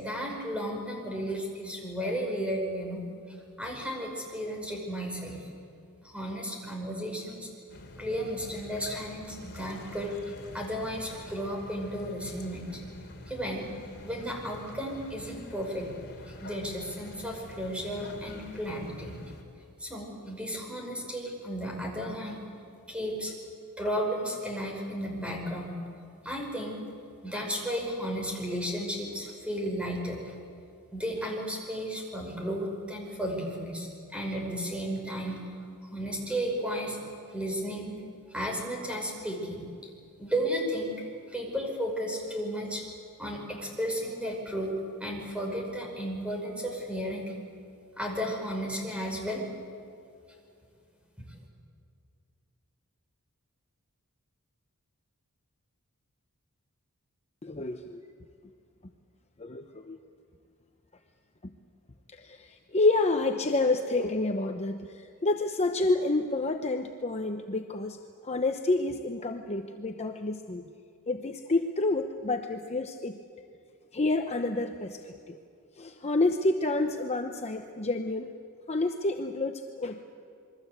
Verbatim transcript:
That long term release is very real, you know. I have experienced it myself. Honest conversations, clear misunderstandings that could otherwise grow up into resentment. Even when the outcome isn't perfect, there's a sense of closure and clarity. So, dishonesty, on the other hand, keeps problems alive in the background. I think that's why honest relationships feel lighter. They allow space for growth and forgiveness, and at the same time, honesty requires listening as much as speaking. Do you think people focus too much on expressing their truth and forget the importance of hearing other honestly as well? Yeah, actually, I was thinking about that. That's a, such an important point because honesty is incomplete without listening. If we speak truth but refuse it, hear another perspective. Honesty turns one side genuine. Honesty includes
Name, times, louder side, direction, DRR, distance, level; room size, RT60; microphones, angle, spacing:
voice 1, 0.0-3.0 3.6-5.5 6.0-7.5 8.0-10.1 10.5-12.8 13.3-13.7 14.0-15.9 16.3-19.1 19.8-22.4 22.9-23.3 23.8-25.8 26.2-26.8 27.2-30.3 30.9-35.4 35.9-37.0 37.3-37.9 38.3-39.6 40.2-42.8 43.2-44.7 45.0-47.3 47.9-49.4, equal, 5° right, 1 dB, 5.6 m, -34 dB
sound 1, 7.7-19.4, left 1 dB, 50° left, 3.1 m, -46 dB
voice 2, 57.4-58.0 59.4-60.0 61.4-61.5 62.1-68.0 68.2-70.6 71.1-73.2 73.9-75.4 75.8-78.3 78.7-80.0, left 2 dB, 30° left, 5 dB, 0.9 m, -29 dB
28.0 x 22.5 x 8.1 m, 2.4 s
head